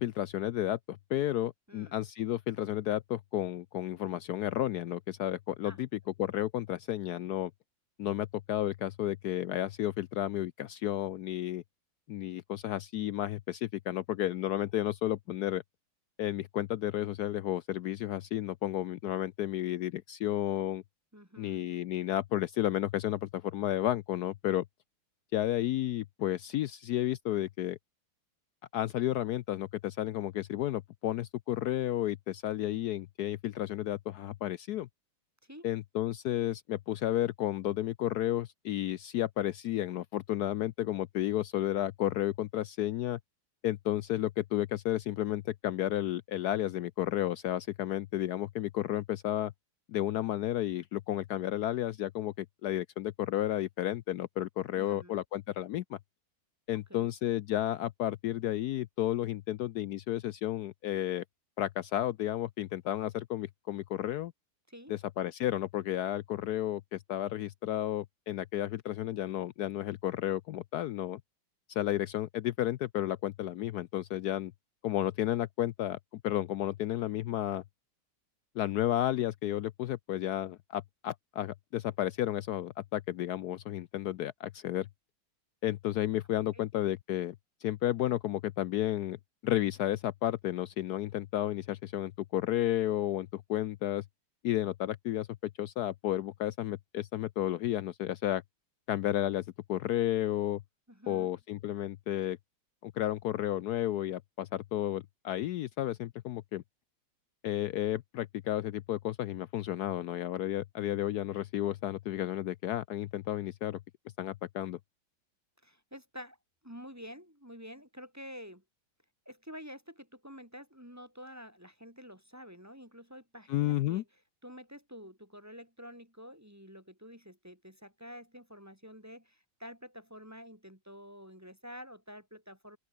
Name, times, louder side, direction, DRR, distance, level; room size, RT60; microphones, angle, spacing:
voice 1, 0.0-5.9 6.2-7.5 8.0-11.6 12.1-15.6 16.2-20.8 21.4-24.6 25.3-27.8 28.7-34.9 35.6-43.2 43.6-49.5 49.9-56.0 56.7-61.2 61.6-64.3 64.9-71.2 71.7-74.5 74.8-77.6 78.6-84.9 85.6-87.4 87.6-89.2 89.4-94.0 94.4-95.3 95.6-98.4 98.9-100.6 101.1-102.4 102.8-106.6 107.4-113.8 114.2-114.8 123.5-124.0, left 13 dB, 80° left, 0.9 m, -32 dB
voice 2, 21.1-21.7 35.4-35.7 54.7-55.2 56.9-57.1 64.7-65.0 86.5-86.6 100.9-101.4 115.6-116.4 116.6-118.6 119.3-124.1 124.4-132.8, equal, 5° right, 3.4 m, -49 dB
open air
omnidirectional pair, 2.2 m